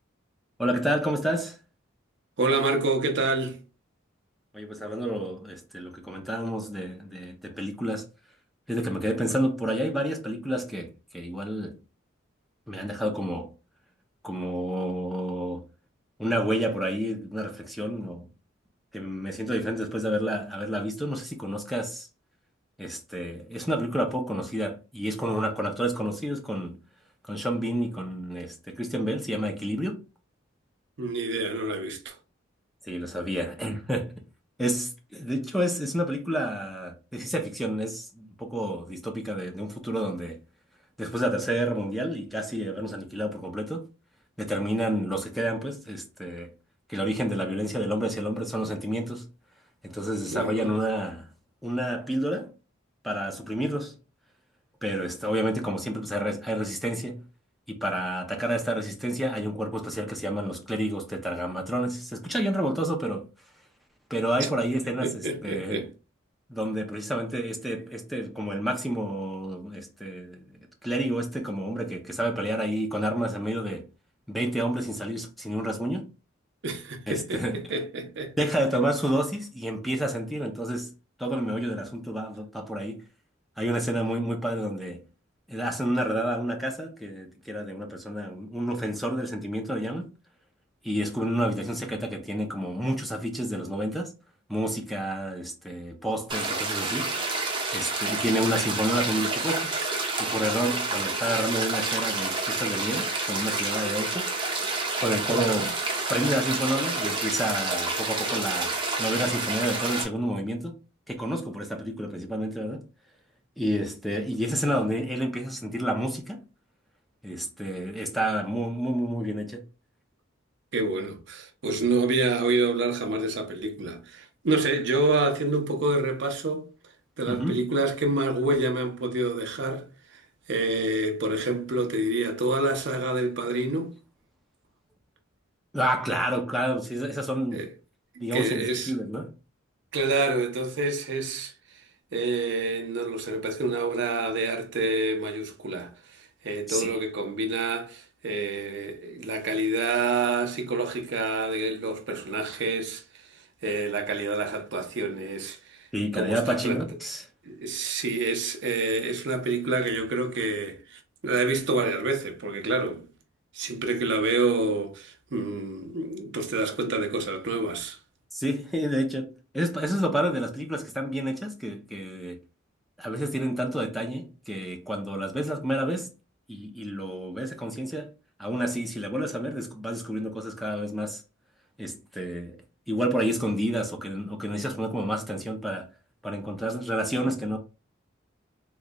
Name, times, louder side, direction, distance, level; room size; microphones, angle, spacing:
voice 1, 0.6-1.6 4.5-8.0 8.7-11.8 12.7-13.5 14.2-15.6 16.2-18.3 18.9-22.1 22.8-26.8 27.3-30.0 32.9-34.2 34.6-40.4 41.0-43.9 44.4-46.5 46.9-49.2 49.8-51.3 51.6-52.5 53.0-54.0 54.8-57.2 57.7-63.3 64.1-65.9 66.5-73.8 74.3-76.1 77.1-77.6 78.4-80.9 81.2-83.0 83.6-85.0 85.5-90.1 90.8-94.1 94.5-97.1 97.7-99.7 100.2-104.3 105.0-105.7 106.1-110.8 111.1-112.8 113.6-116.4 117.2-119.6 127.3-127.6 135.7-137.7 138.2-139.3 146.7-146.9 155.9-157.3 168.3-172.4 173.0-176.1 176.5-178.1 178.4-181.2 181.8-182.6 182.9-185.9 186.2-187.6, right 1 dB, ahead, 0.5 m, -29 dB
voice 2, 2.4-3.6 31.0-32.1 50.3-50.7 64.4-64.5 65.0-65.9 76.6-78.5 105.3-105.7 120.7-126.7 127.2-129.8 130.1-130.2 130.5-133.9 137.5-137.7 138.2-138.9 139.9-141.5 142.1-145.9 146.2-153.0 153.6-155.9 156.1-156.8 157.5-163.0 163.5-168.0, right 2 dB, 60° right, 0.7 m, -27 dB
sound 1, 96.3-110.0, right 3 dB, 25° right, 0.8 m, -29 dB
3.7 x 3.0 x 2.2 m
head